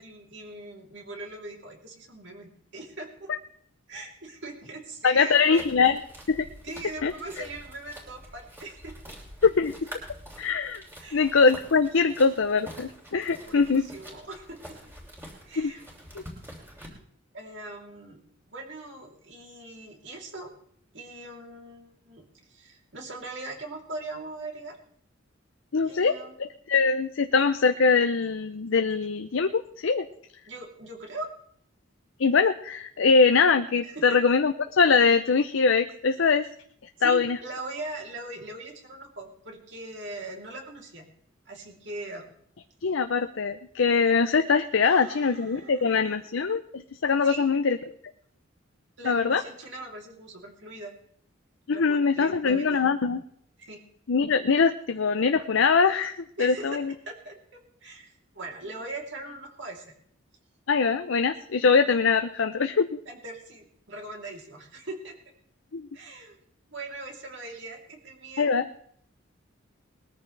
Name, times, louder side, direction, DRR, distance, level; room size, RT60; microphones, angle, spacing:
voice 1, 0.0-3.3 3.9-5.6 6.6-9.1 11.0-11.3 13.5-14.7 15.5-15.8 17.3-18.2 18.5-20.5 20.9-24.8 25.8-26.3 30.5-31.3 33.8-34.2 37.0-41.1 41.4-42.3 44.8-46.1 47.2-47.5 49.0-50.9 51.7-52.9 53.6-53.8 56.4-56.8 57.0-59.9 63.0-65.1 65.9-66.4 66.7-68.5, right 2 dB, 60° right, 1 dB, 3.2 m, -41 dB
voice 2, 5.0-5.9 6.3-6.5 7.0-7.1 9.4-9.7 10.4-10.8 11.1-13.9 15.6-15.7 25.7-26.1 26.4-30.1 32.2-36.5 37.0-37.4 42.8-47.8 49.1-49.4 51.7-53.2 54.1-56.9 60.7-63.0 65.7-65.9 68.4-68.6, left 5 dB, 70° left, 8 dB, 0.6 m, -22 dB
sound 1, 5.5-16.9, equal, 10° right, 3.0 m, -46 dB
20.5 x 13.5 x 3.3 m, 0.66 s
head